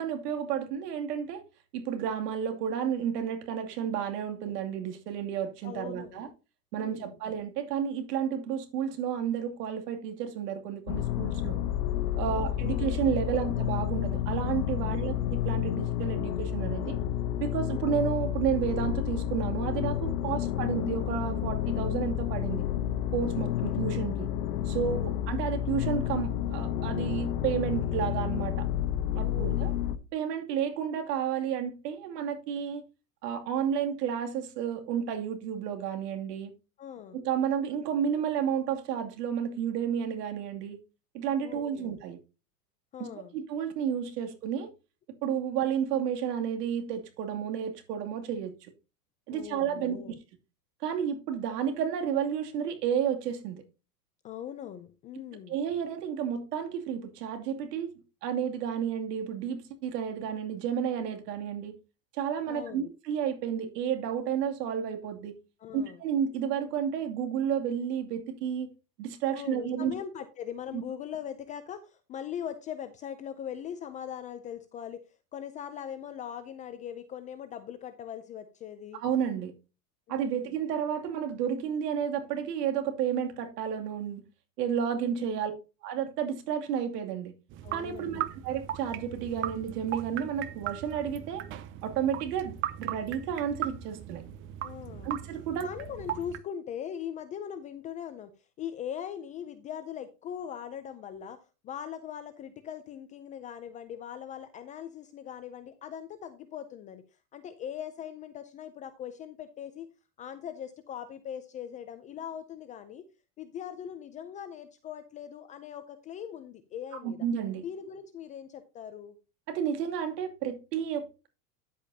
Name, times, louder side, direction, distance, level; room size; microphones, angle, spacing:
voice 1, 0.0-1.4 1.7-6.3 6.7-11.6 12.2-17.0 17.4-22.7 23.1-24.3 24.6-28.7 29.1-29.7 30.1-32.8 33.2-36.5 37.1-40.8 41.1-42.2 43.0-43.1 43.3-44.7 45.2-48.7 49.3-50.1 50.8-53.6 55.5-57.9 58.2-61.7 62.1-65.4 65.7-68.7 69.0-69.9 70.7-70.8 79.0-79.5 80.1-84.2 84.6-85.5 85.8-87.3 87.7-91.4 91.8-94.2 95.0-95.7 116.9-117.6 119.5-121.3, right 8 dB, 70° right, 2.7 m, -31 dB
voice 2, 5.6-6.3 6.8-7.2 12.2-13.5 14.8-15.2 20.3-20.6 23.4-23.9 25.1-25.3 29.2-29.8 36.8-37.2 41.4-41.9 42.9-43.3 49.3-50.2 54.2-55.6 62.5-62.9 65.6-66.0 69.3-75.0 75.3-79.0 80.1-80.5 85.1-85.4 87.6-88.2 94.6-95.2 95.6-98.3 98.6-101.4 101.6-107.0 107.3-109.9 110.2-113.0 113.4-117.3 117.6-119.2, left 9 dB, 15° left, 0.4 m, -41 dB
sound 1, 10.9-30.0, left 11 dB, 70° left, 1.3 m, -30 dB
sound 2, 87.5-96.4, right 11 dB, 25° right, 0.6 m, -38 dB
10.5 x 8.3 x 2.7 m
supercardioid pair, 135°, 49 cm